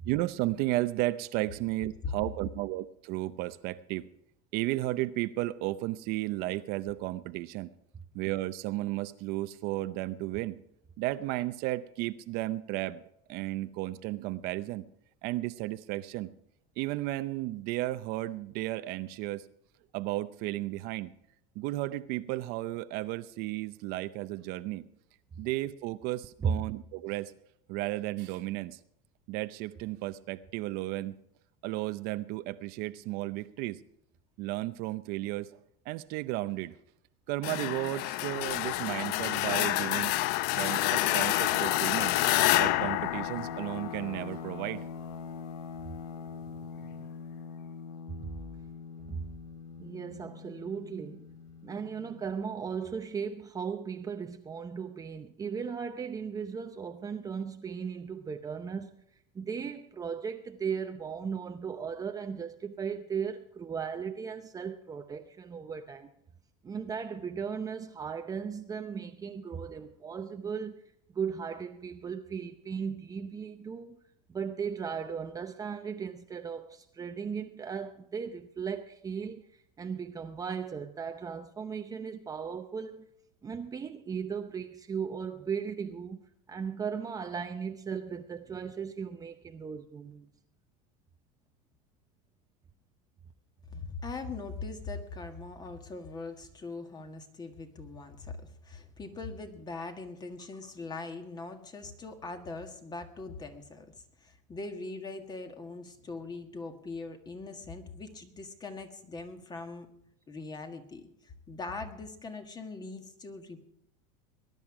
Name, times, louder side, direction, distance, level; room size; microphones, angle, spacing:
voice 1, 0.0-4.1 4.5-7.7 8.1-10.6 11.0-13.0 13.3-14.9 15.2-16.3 16.8-19.5 19.9-21.1 21.6-24.8 25.4-27.3 27.7-28.8 29.3-31.1 31.6-33.8 34.4-35.6 35.8-36.7 37.3-40.1 40.5-42.1 42.5-44.9 46.4-46.5 46.8-47.1, right 17 dB, 55° right, 0.7 m, -34 dB
sound 1, 37.4-44.1, left 18 dB, 55° left, 0.5 m, -28 dB
sound 2, 40.6-52.3, left 6 dB, 90° left, 1.9 m, -41 dB
voice 2, 49.8-51.3 51.6-59.0 59.3-66.1 66.6-74.0 74.3-83.1 83.4-86.2 86.5-90.3, right 6 dB, 20° right, 0.7 m, -37 dB
voice 3, 93.7-103.9 104.2-109.9 110.3-113.7, left 3 dB, 20° left, 1.7 m, -41 dB
20.0 x 11.0 x 4.9 m
supercardioid pair, 125°, 19 cm